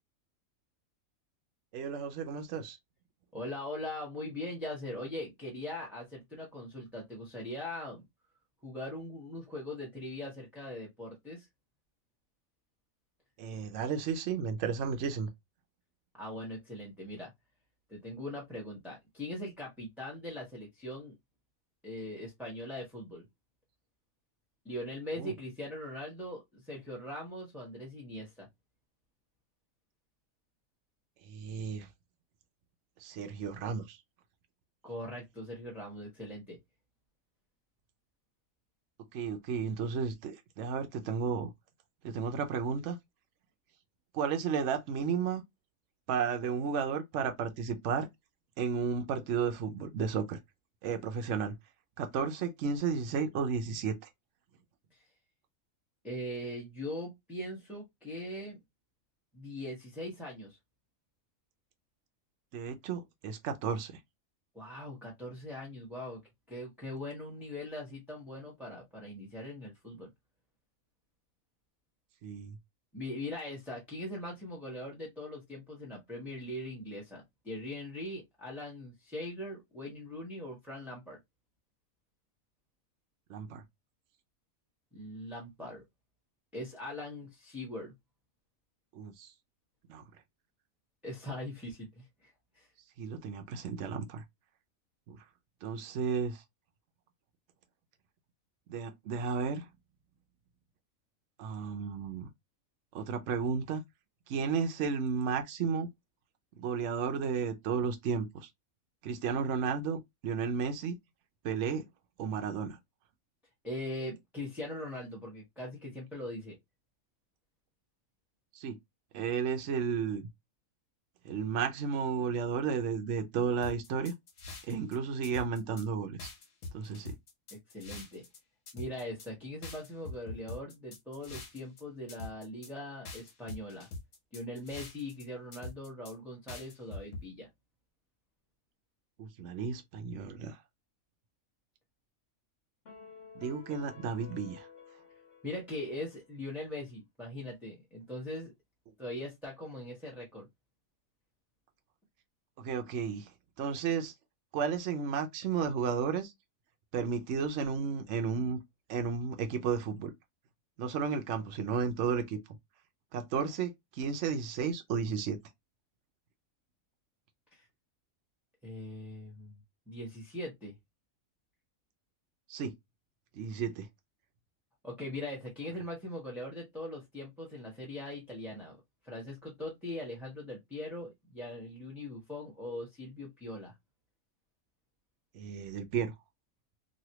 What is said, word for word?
Hey, hola José, ¿cómo estás? Hola, hola, muy bien, Yasser. Oye, quería hacerte una consulta. ¿Te gustaría jugar un- unos juegos de trivia acerca de deportes? Eh, dale, sí, sí, me interesa muchísimo. Ah, bueno, excelente. Mira, te tengo una pregunta. ¿Quién es el capitán de la selección eh, española de fútbol? ¿Lionel Messi, Uh, Cristiano Ronaldo, Sergio Ramos o Andrés Iniesta? eh, Sergio Ramos. Correcto, Sergio Ramos, excelente. Ok, ok, entonces te, déjame ver, te tengo, te tengo otra pregunta. ¿Cuál es la edad mínima para, de un jugador para participar en un partido de fútbol, de soccer, eh, profesional? ¿Catorce, quince, dieciséis o diecisiete? Eh, yo pienso que dieciséis años. De hecho, es catorce. Wow, catorce años, wow, qué, qué, qué bueno un nivel así tan bueno para, para iniciar en el fútbol. Sí. Mi- Mira esta, ¿quién es el máximo goleador de todos los tiempos en la Premier League inglesa? ¿Thierry Henry, Alan Shearer, Wayne Rooney o Frank Lampard? Lampard. Lampard. Es Alan Shearer. Uf, no, hombre. Está difícil. Sí, lo tenía presente a Lampard. Uf. Entonces, deja, deja ver. Am, otra pregunta. ¿Quién es el máximo goleador de todos los tiempos? ¿Cristiano Ronaldo, Lionel Messi, Pelé o Maradona? Eh, Cristiano Ronaldo, porque casi que siempre lo dice. Sí, él es el, el máximo goleador de, de- de toda la historia e incluso sigue aumentando goles. Entonces sí. Excelente. Mira esta. ¿Quién es el máximo goleador de todos los tiempos de la Liga Española? Lionel Messi, Cristiano Ronaldo, Raúl González o David Villa. Uf, la Liga Española. Digo que la David Villa. Mira que es Lionel Messi, imagínate. Entonces todavía está como en ese récord. Ok, ok. Entonces, ¿cuál es el máximo de jugadores permitidos en un, en un, en un equipo de fútbol? No solo en el campo, sino en todo el equipo. ¿Catorce, quince, dieciséis o diecisiete? Eh, diecisiete. Sí, diecisiete. Ok, mira esta. ¿Quién es el máximo goleador de todos los tiempos en la Serie A italiana? ¿Francesco Totti, Alejandro Del Piero, Gianluigi Buffon o Silvio Piola? Eh, del Piero.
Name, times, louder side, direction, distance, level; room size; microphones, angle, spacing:
voice 1, 1.7-2.8 13.4-15.3 25.2-25.3 31.3-31.9 33.0-34.0 39.1-41.5 42.0-43.0 44.1-45.4 46.1-48.1 48.6-50.4 50.8-51.5 52.0-53.9 62.5-63.9 72.2-72.6 83.3-83.6 88.9-89.3 89.9-90.0 93.0-94.2 95.1-95.2 95.6-96.4 98.7-99.6 101.4-102.3 102.9-103.8 104.3-105.9 106.6-108.5 109.0-111.0 111.4-111.8 112.2-112.8 118.5-118.8 119.1-120.3 121.2-124.1 124.7-126.3 126.7-127.1 139.2-140.6 143.4-144.7 152.6-153.3 153.6-154.1 154.5-156.3 156.9-158.6 158.9-160.1 160.8-162.4 163.1-165.4 172.5-172.7 173.4-173.9 185.3-186.1, right 6 dB, 65° right, 0.9 m, -33 dB
voice 2, 3.3-8.0 8.6-11.5 16.1-17.3 17.9-21.1 21.8-23.2 24.6-28.5 34.8-36.6 56.0-58.6 59.3-60.6 64.5-66.2 66.5-70.1 72.9-81.2 84.9-85.8 86.5-87.9 91.0-92.7 113.6-116.6 127.5-128.2 128.7-133.9 134.3-137.5 145.4-148.5 149.0-150.5 167.5-167.7 168.6-169.6 169.9-170.7 174.8-178.8 179.0-183.7, left 1 dB, ahead, 1.0 m, -41 dB
sound 1, 123.6-124.9 125.2-125.8 126.2-128.4 128.7-129.3 129.6-131.8 132.1-132.7 133.0-135.2 135.5-136.1 136.5-137.2, left 2 dB, 85° left, 1.5 m, -44 dB
sound 2, 142.8-146.3, left 5 dB, 50° left, 1.3 m, -52 dB
3.1 x 2.7 x 2.8 m
omnidirectional pair, 1.4 m